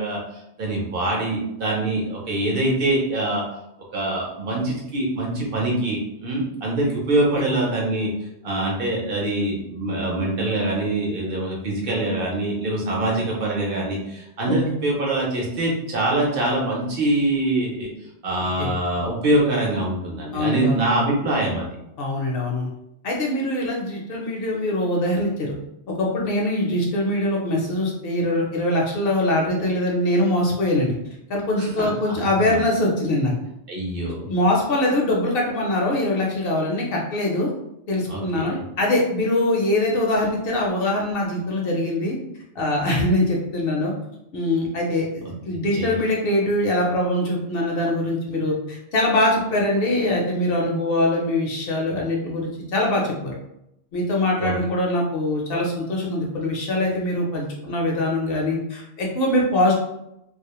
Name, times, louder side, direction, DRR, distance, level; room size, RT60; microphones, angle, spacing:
voice 1, 0.0-3.4 3.9-8.1 8.4-17.9 18.2-21.7 31.6-32.6 33.7-34.2 38.1-38.5 45.7-45.9 54.4-54.5, right 1 dB, 60° right, -3 dB, 0.8 m, -24 dB
voice 2, 20.3-20.8 22.0-22.7 23.0-25.6 25.9-30.9 31.3-33.3 34.3-37.5 37.9-42.2 42.6-43.9 44.3-53.3 53.9-59.8, left 1 dB, 65° left, -1 dB, 0.7 m, -23 dB
2.3 x 2.0 x 2.9 m, 0.83 s
omnidirectional pair, 1.2 m